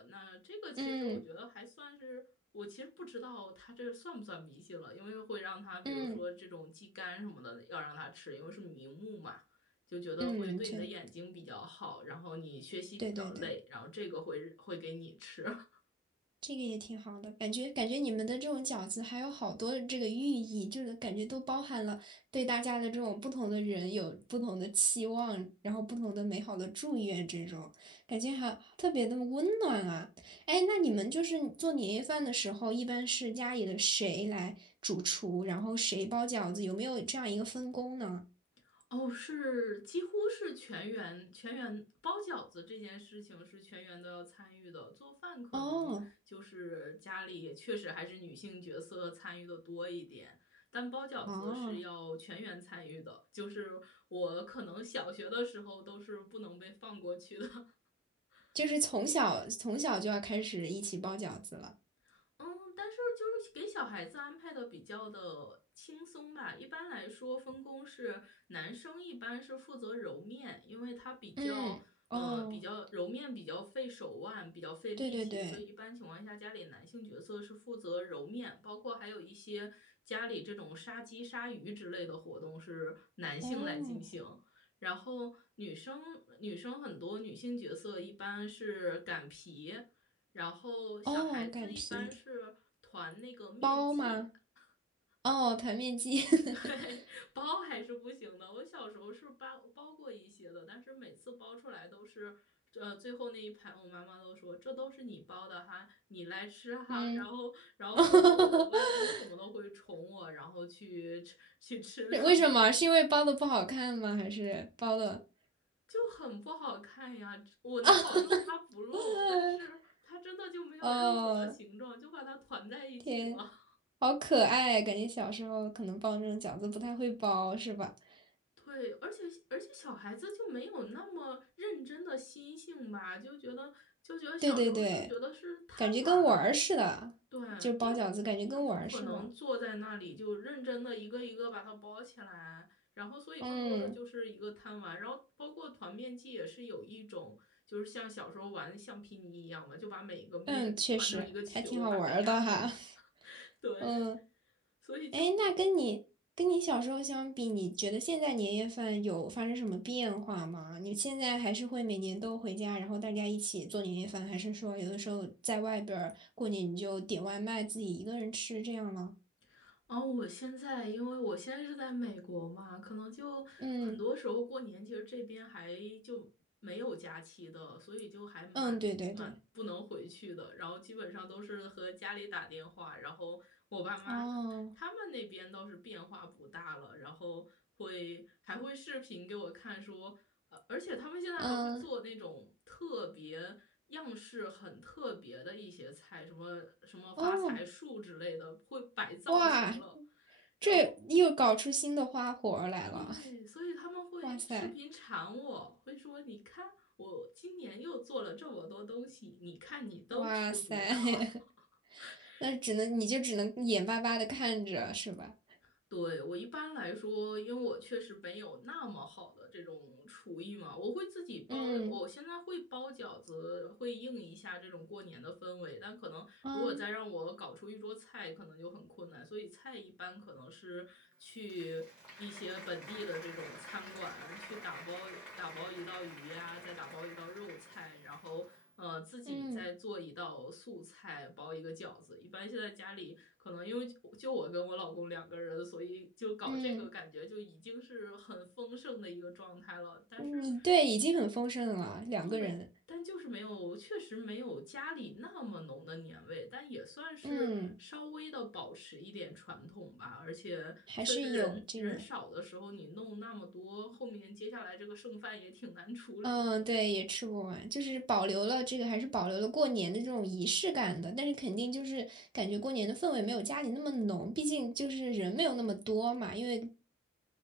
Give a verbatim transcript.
那这个其实我觉得还算是，我其实不知道它这算不算迷信了，因为会让它比如说这种鸡肝什么的要让它吃，因为是明目嘛，就觉得会对你的眼睛比较好，然后你学习比较累，然后这个会会给你吃。这个也挺好的，感觉感觉你们的这种饺子还有好多这个寓意，就是感觉都包含了对大家的这种不同的人有不同的期望，然后不同的美好的祝愿，这种感觉还特别的温暖啊。哎，那你们就是做年夜饭的时候，一般是家里的谁来主厨，然后谁包饺子，有没有这样一个分工呢？哦，是几乎是全员全员包饺子这件事情是全员都要参与的，做饭可能哦，就是家里确实还是女性角色参与的多一点，但包饺子是哦，要全员参与的，就是我可能小学的时候都是不能被放过去的。就是从小从小就要开始一起包饺子了。嗯，但是就是给小孩子安排的比较的轻松吧。一般来说，分工是男生一般是负责揉面，因为他比较嗯，呃比哦，较揉面比较费手腕，比较费对力气，所以对对，一般情况下家里男性角色是负责揉面，包括还有一些家里这种杀鸡杀鱼之类的活动是男性来进哦，行。然后女生女生很多女性角色一般是擀皮，然后小哦，孩子一般擀皮是团那个面剂。包吗？哦，弹面筋。对，包还是不行的。我小时候是包包过一些的，但是每次包出来都是，呃，最后那一盘我妈妈都说这都是你包的哈，你来吃哈。然嗯，后，然后我我外公什么都会宠我，然后去吃去吃两口。为什么？是因为包的不好看吗？还是包的？就很不好看呀。我能保证它不漏，但是它真的就没有任何的哦，形状，就把它团在一起天，了。好可爱，感觉小时候可能包这种饺子不太会包，是吧？对，而且而且小孩子就没有那么认真的心性吧，就觉得就觉得对小时候就对对，觉得是贪感觉跟玩儿，玩儿似的，对，就包饺子，感觉跟玩他不可儿似的。能坐在那里就认真的一个一个把它包起来，然后所以更多的嗯，就是一个贪玩，然后包括团面记也是有一种就是像小时候玩橡皮泥一样嘛，就把每一个嗯，面确实团成一个还挺球，把它好玩儿的压在，哈。对，嗯，所以哎，就那跟你跟你小时候相比，你觉得现在年夜饭有发生什么变化吗？你现在还是会每年都回家，然后大家一起做年夜饭，还是说有的时候在外边儿过年你就点外卖自己一个人吃这样了？哦，我现在因为我现在是在美国嘛，可能就很嗯多时候过年，其实这边还就没有假期的，所以就还嗯，蛮对对对，蛮不能回去的。然后基本上都是和家里打电话，然后我爸妈他哦，他们那边倒是变化不大了，然后会还会视频给我看说，呃，而且他们现在还会嗯做那种特别样式很特别的一些菜，什么什么发财哦，树之类的，会摆造型哇，了。然这后又搞出新的花活儿来了，对，所以他们会视哇塞！频馋我，会说你看我今年又做了这么多东西，你看你都哇吃不塞，了。那只能你就只能眼巴巴的看着是吧？对，我一般来说，因为我确实没有那么好的这种厨艺嘛，我会自己包。嗯，我现在会包饺子，会应一下这种过年的氛围，但可能如果啊，再让我搞出一桌菜，可能就很困难。所以菜一般可能是去一些本地的这种餐馆去打包打包一道鱼呀、再打包一道肉菜，然后呃，自己嗯，再做一道素菜，包一个饺子。一般现在家里可能因为就就我跟我老公两个人，所以就搞这个嗯，感觉就已经是很丰盛的一个状态了。但是你对，已经很丰盛了，两个对，人。但就是没有，确实没有家里那么浓的年味，但也算是嗯，稍微的保持一点传统吧。而且确实还是有人人这个，少的时候，你弄那么多，后面接下来这个剩饭也挺难处理的。嗯，对，也吃不完，就是保留了这个，还是保留了过年的这种仪式感的。但是肯定就是感觉过年的氛围没有家里那么浓，毕竟就是人没有那么多嘛，因为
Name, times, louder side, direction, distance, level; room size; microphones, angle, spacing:
voice 1, 0.0-2.2 2.5-9.4 9.9-15.7 38.7-45.9 46.3-57.6 58.3-58.5 62.1-71.8 72.1-89.8 90.3-92.5 92.8-94.2 94.6-94.7 96.5-102.3 102.7-112.5 115.9-119.8 120.0-123.7 128.6-136.4 137.3-138.0 138.4-142.7 143.0-147.3 147.7-152.6 153.2-154.1 154.8-155.3 169.5-176.3 176.6-178.8 179.1-187.5 187.8-190.1 190.5-199.5 199.8-199.9 200.2-200.8 202.9-206.7 207.0-211.2 212.0-212.5 215.9-250.7 252.2-252.6 252.9-266.6, left 2 dB, 85° left, 0.7 m, -43 dB
voice 2, 0.8-1.2 5.9-6.2 10.2-10.9 13.0-13.4 16.4-38.2 45.5-46.0 51.3-51.8 58.5-61.7 71.4-71.7 72.1-72.6 75.0-75.6 83.4-84.0 91.1-92.1 93.6-94.3 95.2-96.6 106.9-107.3 107.9-109.3 112.1-115.2 117.8-118.4 118.9-119.6 120.8-121.5 123.1-123.4 124.0-127.9 134.4-135.1 135.8-137.1 137.6-139.2 143.4-143.9 150.5-151.3 151.7-152.9 153.8-154.2 155.1-156.0 156.4-169.1 173.6-174.0 178.5-179.4 184.1-184.7 191.4-191.8 197.2-197.6 199.3-200.0 200.6-203.2 204.2-204.7 210.1-211.3 211.9-212.1 212.4-215.3 221.5-222.0 226.4-226.8 239.3-239.7 246.5-246.9 250.2-252.7 257.2-257.7 260.9-262.0 266.2-276.7, right 3 dB, 25° right, 0.4 m, -33 dB
Applause, 231.1-238.7, equal, 5° right, 0.8 m, -52 dB
2.4 x 2.0 x 3.0 m
head